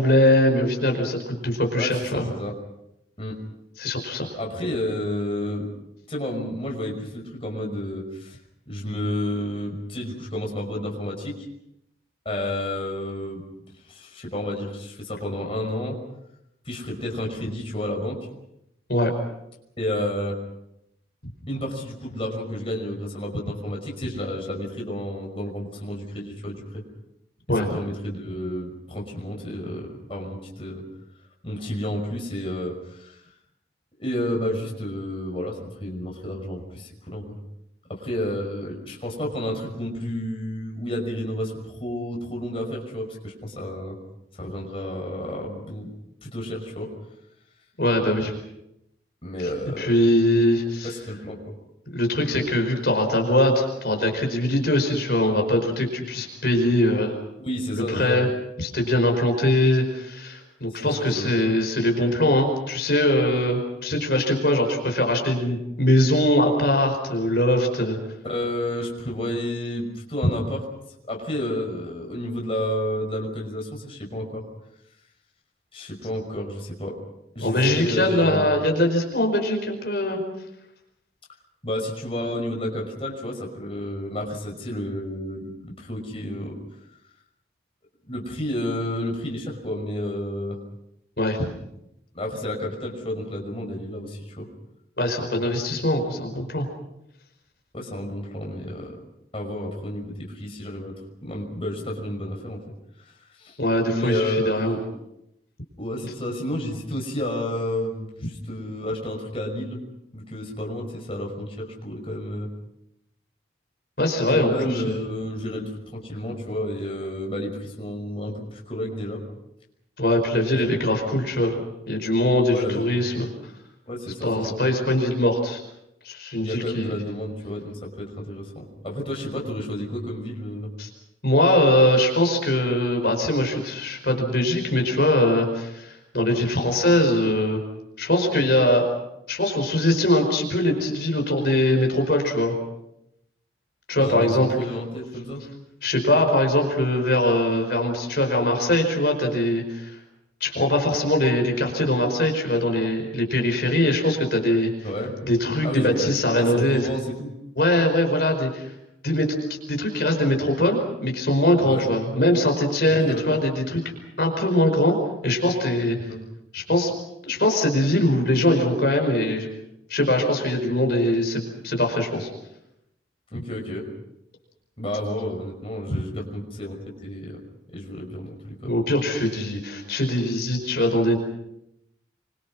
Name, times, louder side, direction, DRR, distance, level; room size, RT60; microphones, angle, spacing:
voice 1, 0.0-2.2 3.8-4.3 18.9-19.1 27.5-27.7 47.8-48.3 49.8-50.9 51.9-57.1 57.7-58.3 58.6-68.0 77.4-80.2 91.2-91.5 95.0-96.7 103.6-104.8 114.0-115.1 120.0-121.6 121.9-123.5 124.2-125.6 126.0-127.0 130.8-130.9 131.2-137.6 138.0-138.9 139.3-142.5 143.9-144.6 145.8-150.0 150.4-154.7 155.3-156.8 157.6-158.7 159.0-159.3 159.7-163.8 164.2-165.0 165.2-166.0 166.5-166.9 167.3-169.5 169.9-172.3 175.9-176.0 178.6-181.2, left 1 dB, 60° left, 3 dB, 5.1 m, -22 dB
voice 2, 1.7-2.5 3.2-3.4 4.4-5.7 6.1-8.4 8.7-11.5 12.2-13.4 13.9-16.0 16.6-18.2 19.8-20.4 21.5-26.8 27.5-30.8 31.4-33.2 34.0-37.3 37.9-44.0 44.4-45.9 46.2-46.9 49.2-49.9 50.8-51.4 57.4-58.2 60.7-61.3 68.2-70.6 71.1-74.4 75.7-77.0 77.3-78.5 81.6-86.6 88.1-90.6 92.1-94.5 97.7-99.0 99.3-100.9 101.2-102.6 103.4-103.6 103.9-104.8 105.8-109.8 110.1-112.5 114.3-119.2 120.5-120.7 121.0-121.2 122.5-123.0 123.9-124.6 126.4-130.7 144.0-145.4 154.8-155.1 155.6-157.3 161.6-161.8 162.9-163.3 166.1-166.2 173.3-173.9 174.8-177.4 177.7-178.7, left 1 dB, 30° left, 0 dB, 5.7 m, -31 dB
26.5 x 24.5 x 6.2 m, 0.82 s
head